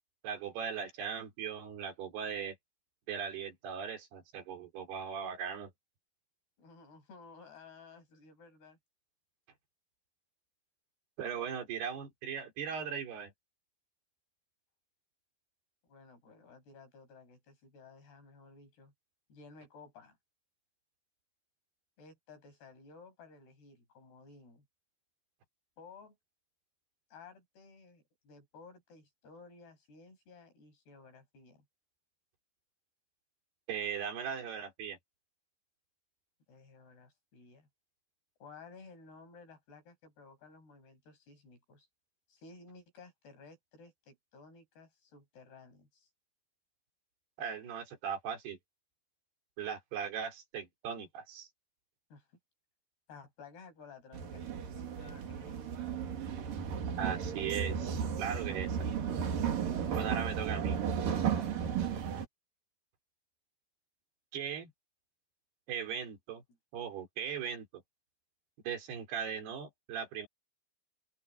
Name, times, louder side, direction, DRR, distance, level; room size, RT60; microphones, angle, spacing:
voice 1, 0.2-2.6 3.1-5.7 11.2-13.3 33.7-35.0 47.4-48.6 49.6-51.5 56.9-58.9 59.9-60.8 64.3-64.7 65.7-66.4 66.7-67.7 68.7-70.3, right 7 dB, 75° right, 5.3 m, -38 dB
voice 2, 6.6-8.8 15.8-18.9 19.3-20.2 22.0-24.7 25.8-26.2 27.1-31.7 36.5-37.7 38.4-41.9 42.3-46.1 52.1-52.3 53.1-55.9 60.4-60.7 61.1-62.3, left 4 dB, 75° left, 8.7 m, -55 dB
sound 1, 54.1-62.3, right 7 dB, 60° right, 4.0 m, -34 dB
open air
omnidirectional pair, 4.6 m